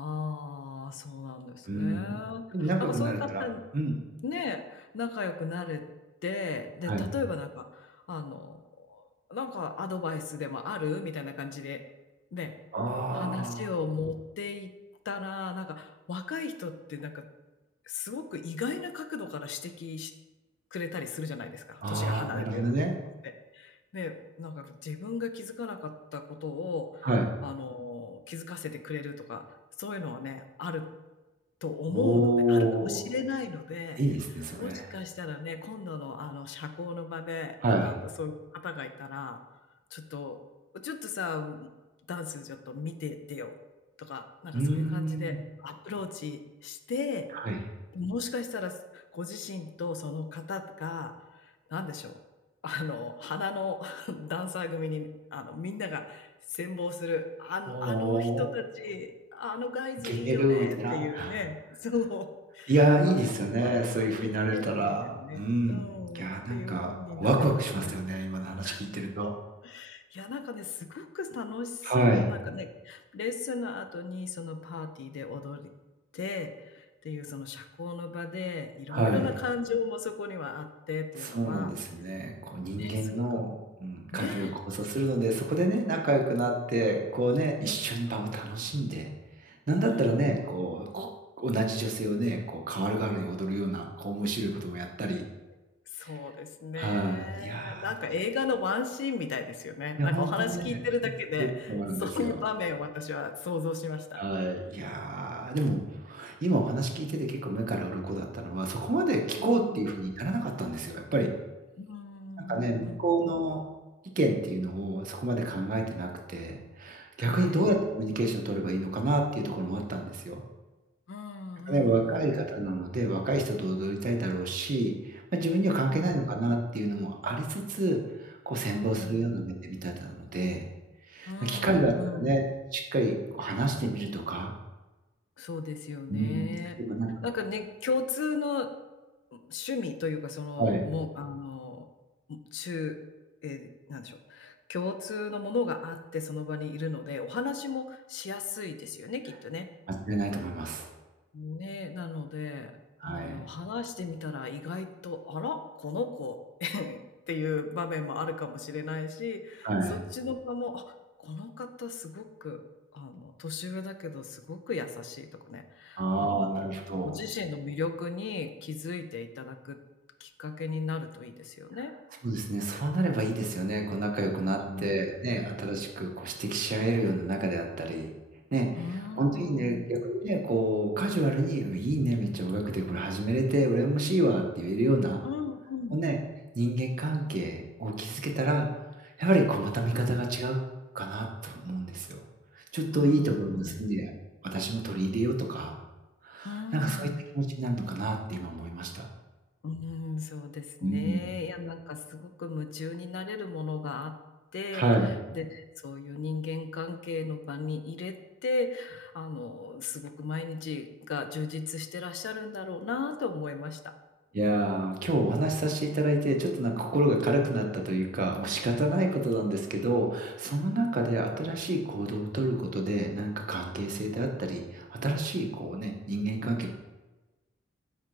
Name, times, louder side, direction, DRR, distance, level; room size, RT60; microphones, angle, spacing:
voice 1, 0.0-3.6 4.2-5.8 6.2-9.0 9.3-11.8 12.3-12.5 13.1-14.7 15.1-17.2 17.9-20.1 20.7-22.7 23.2-27.1 27.4-29.4 29.8-30.9 31.6-34.0 34.6-39.4 39.9-40.4 40.7-41.7 42.1-43.5 44.0-47.3 47.9-51.1 51.4-52.2 52.6-62.3 62.5-62.7 63.0-67.4 67.8-67.9 68.6-68.9 69.6-75.6 76.1-81.7 82.8-83.4 84.1-84.6 89.8-90.5 95.9-101.7 102.0-104.2 109.4-109.8 111.8-113.1 117.2-117.7 121.1-122.4 125.7-126.0 128.6-129.3 131.3-132.4 135.4-136.8 137.2-138.7 139.3-141.9 142.3-143.0 143.4-149.7 151.3-157.0 157.3-160.9 161.2-162.6 162.9-166.6 167.0-169.8 170.2-171.9 174.5-174.8 175.2-175.4 178.7-179.9 185.2-186.0 192.9-193.7 196.4-197.2 199.6-204.2 204.5-208.2 208.4-213.9, left 5 dB, 65° left, 9 dB, 0.3 m, -35 dB
voice 2, 1.7-2.2 2.5-3.4 3.7-3.9 6.9-7.1 12.7-13.6 21.8-22.9 27.0-27.2 31.9-33.0 34.0-34.8 37.6-37.9 44.5-45.4 47.3-47.6 57.7-58.5 60.0-61.3 62.7-65.8 66.1-69.3 71.8-72.2 78.9-79.3 81.2-83.5 83.8-84.5 84.7-89.1 89.5-91.1 91.4-95.3 96.8-97.9 100.0-100.8 101.4-102.3 104.2-111.3 112.5-113.6 114.2-120.4 121.7-128.0 128.2-130.6 131.1-132.4 132.7-134.5 136.1-137.1 140.6-140.8 150.1-150.9 153.0-153.4 159.6-160.0 166.0-167.2 172.2-178.1 178.5-178.7 179.2-185.2 185.9-186.2 186.6-188.7 189.2-190.6 190.9-192.2 192.6-194.1 194.4-195.8 196.2-199.1 200.8-201.3 204.7-205.1 214.3-226.7, right 1 dB, 45° right, 3 dB, 0.5 m, -29 dB
4.5 x 2.5 x 4.5 m, 1.1 s
head